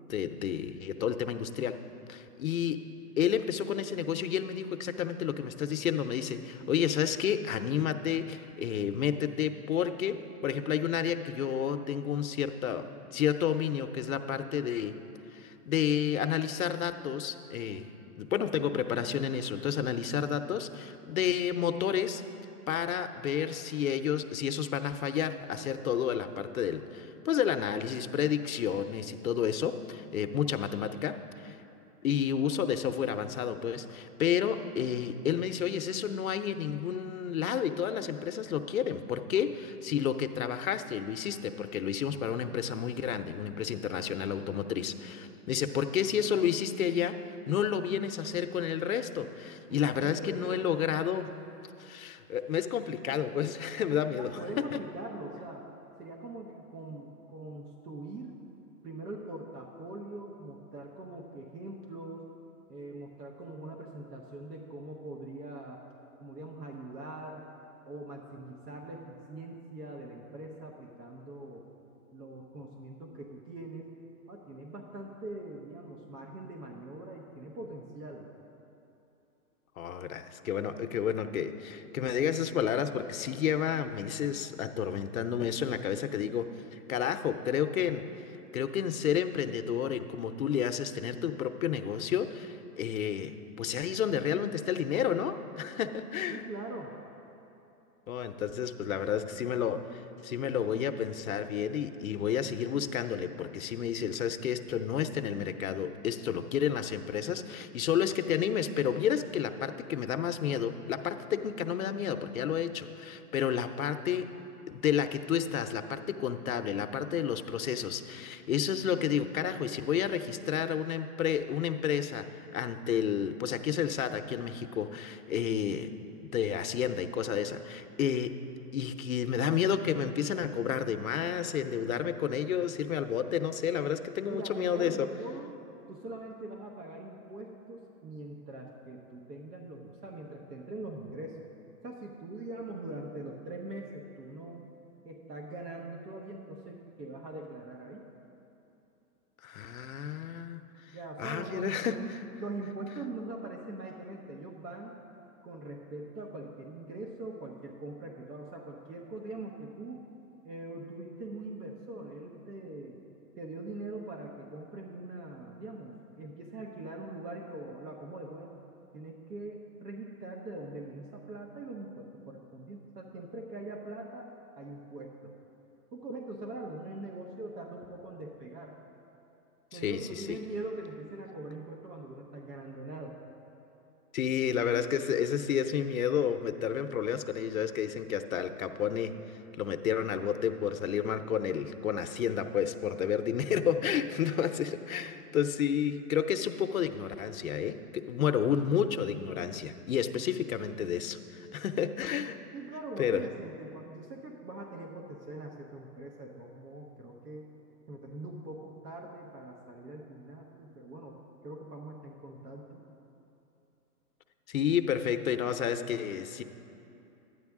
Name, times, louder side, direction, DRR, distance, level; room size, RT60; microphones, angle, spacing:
voice 1, 0.1-1.7 2.1-2.8 3.2-10.2 10.4-12.8 13.1-14.9 15.3-17.9 18.2-22.2 22.7-31.1 31.4-31.6 32.0-47.1 47.5-51.3 51.8-54.4 54.7-54.8 79.8-88.0 88.5-93.3 93.6-96.4 98.1-114.2 114.7-122.2 122.5-125.9 126.3-128.3 128.7-135.1 149.4-150.6 151.2-152.0 179.7-180.3 184.1-189.1 189.6-202.4 203.0-203.2 214.5-216.4, left 9 dB, 60° left, 9 dB, 0.6 m, -31 dB
voice 2, 49.7-50.6 54.2-55.6 56.0-58.4 58.8-62.3 62.7-65.8 66.2-67.4 67.9-71.7 72.1-73.9 74.3-78.3 96.3-96.9 134.3-135.5 135.9-141.4 141.8-144.6 145.0-148.1 150.9-152.0 152.4-154.9 155.4-160.0 160.4-163.0 163.4-168.5 168.9-174.3 174.6-175.3 175.9-178.8 179.7-183.2 202.5-207.5 207.9-211.2 211.4-212.8, right 2 dB, 80° right, 1 dB, 1.3 m, -42 dB
12.0 x 9.5 x 3.6 m, 2.9 s
hypercardioid pair, 165°, 47 cm